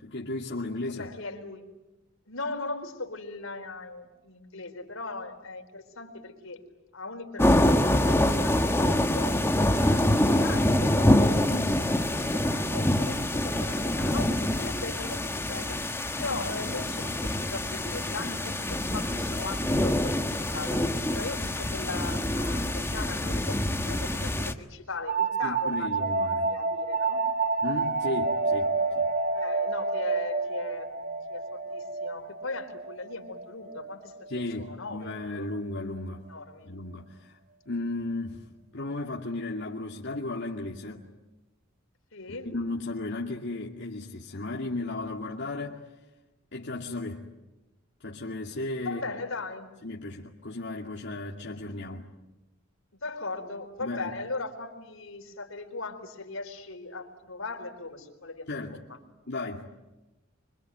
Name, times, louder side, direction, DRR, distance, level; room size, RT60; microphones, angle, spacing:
voice 1, 0.0-1.1 11.5-11.8 16.3-16.4 25.4-26.5 27.6-29.1 34.3-36.3 36.6-37.4 37.7-38.4 38.7-41.0 42.4-45.8 46.5-47.3 48.0-49.0 49.8-52.1 53.8-54.1 58.5-58.8 59.3-59.7, left 2 dB, 60° left, -2 dB, 2.5 m, -35 dB
voice 2, 0.9-1.7 2.3-6.6 6.9-11.4 12.1-15.9 16.2-26.1 26.4-27.3 28.9-29.0 29.3-35.5 36.3-36.7 42.1-42.6 48.8-49.7 53.0-59.0, left 3 dB, 75° left, 5 dB, 4.3 m, -39 dB
sound 1, 7.4-24.5, left 1 dB, 10° left, 1.6 m, -25 dB
sound 2, 25.1-34.4, right 4 dB, 45° right, 2.4 m, -29 dB
25.5 x 25.5 x 9.3 m, 1.0 s
head